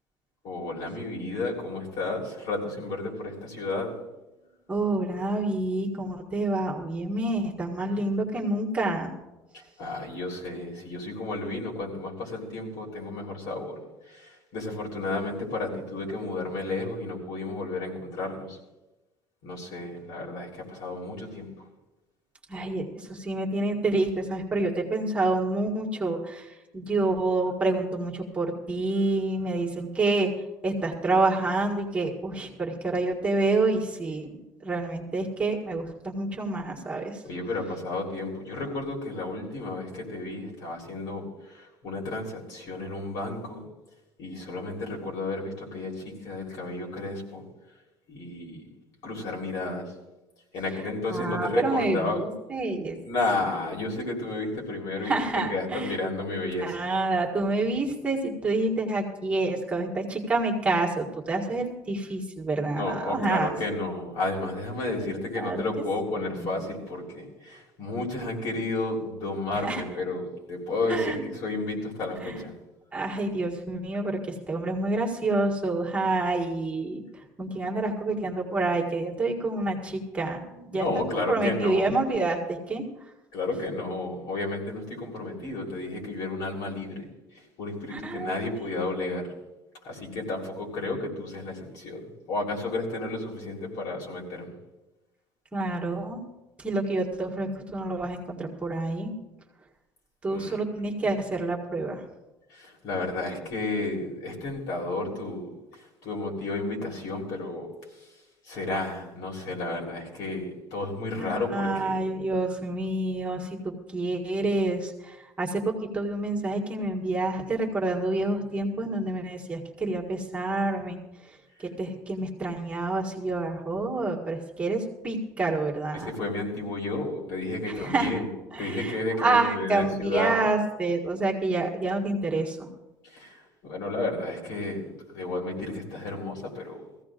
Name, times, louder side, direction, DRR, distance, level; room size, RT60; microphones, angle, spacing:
voice 1, 0.4-4.0 9.8-18.6 19.4-21.5 37.2-43.6 44.2-47.4 48.1-48.6 49.0-49.8 50.5-52.2 53.0-55.2 55.5-56.9 62.7-72.5 80.7-81.9 83.3-87.0 87.6-89.2 89.8-94.5 100.3-100.6 102.5-105.5 106.0-107.7 108.5-112.0 125.9-128.3 128.6-130.4 133.0-133.4 133.6-136.9, left 2 dB, 65° left, -1 dB, 3.9 m, -32 dB
voice 2, 4.7-9.1 22.5-26.5 26.7-30.3 30.6-37.2 51.1-53.0 55.0-56.0 56.6-63.5 65.0-65.6 66.2-66.5 69.5-69.8 70.9-71.3 72.2-72.4 72.9-80.9 81.1-82.8 87.9-88.3 95.5-96.2 96.6-99.1 100.2-102.0 111.2-121.0 121.6-126.1 127.7-128.2 128.5-132.7, right 2 dB, 15° right, -1 dB, 1.8 m, -28 dB
21.0 x 15.5 x 2.6 m, 1.0 s
cardioid pair, 140°, 7 cm